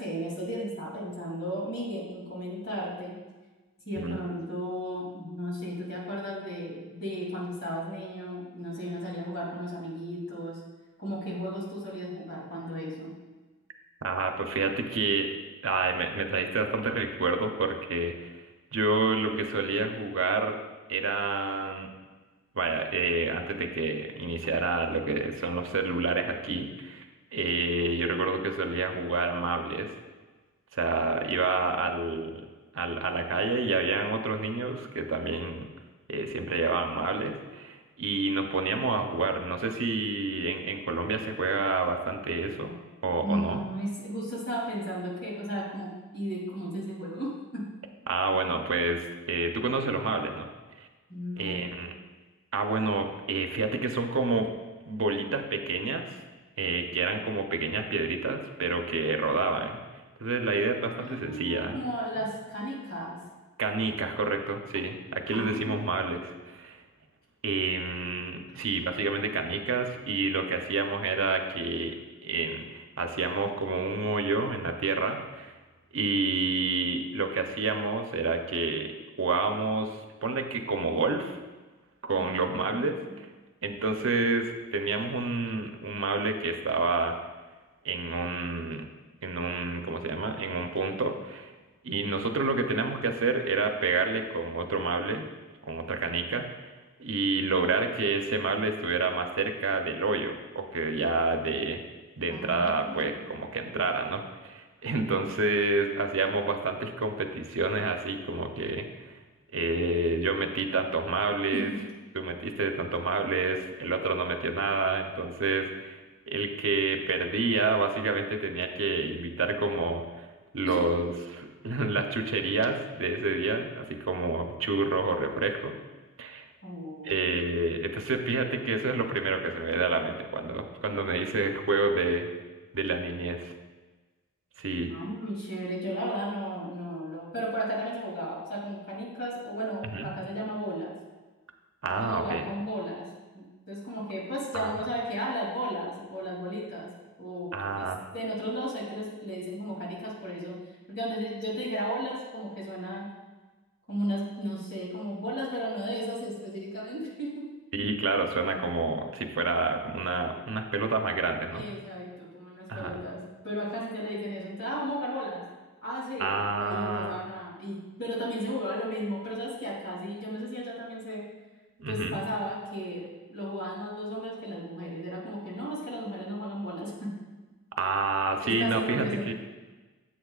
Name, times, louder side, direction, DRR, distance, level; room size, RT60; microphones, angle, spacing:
voice 1, 0.0-3.2 3.9-10.6 11.0-13.1 43.2-47.7 51.1-51.9 60.9-63.2 65.3-65.9 82.2-82.4 82.7-83.2 102.3-103.2 111.5-111.8 120.6-120.8 126.6-127.4 127.9-128.0 134.9-140.9 141.9-143.1 143.3-146.9 147.2-147.5 148.1-150.6 150.9-153.1 153.9-157.5 161.5-165.4 165.8-171.2 171.9-173.0 173.3-177.1 178.4-179.3, equal, 55° left, -4 dB, 2.7 m, -34 dB
voice 2, 14.0-15.3 15.6-18.3 18.7-20.6 20.9-21.9 22.5-27.1 27.3-29.9 30.7-32.4 32.7-35.7 36.1-43.6 48.1-50.5 50.8-50.9 51.4-51.9 52.5-54.5 54.8-56.2 56.6-59.8 60.2-61.8 63.6-66.8 67.4-71.9 72.2-75.5 75.9-78.9 79.2-81.4 82.0-83.3 83.6-87.1 87.8-88.9 89.2-91.5 91.8-95.3 95.6-96.5 97.0-101.8 102.2-108.9 109.5-111.7 112.1-116.0 116.3-120.3 120.5-125.7 126.2-126.4 127.0-132.3 132.7-133.5 134.6-134.9 139.9-140.1 141.8-142.5 144.5-144.8 147.5-148.0 157.7-161.7 162.7-162.9 166.2-167.2 171.8-172.2 177.8-179.3, right 3 dB, 75° right, 5 dB, 0.7 m, -29 dB
10.0 x 7.7 x 2.4 m, 1.2 s
head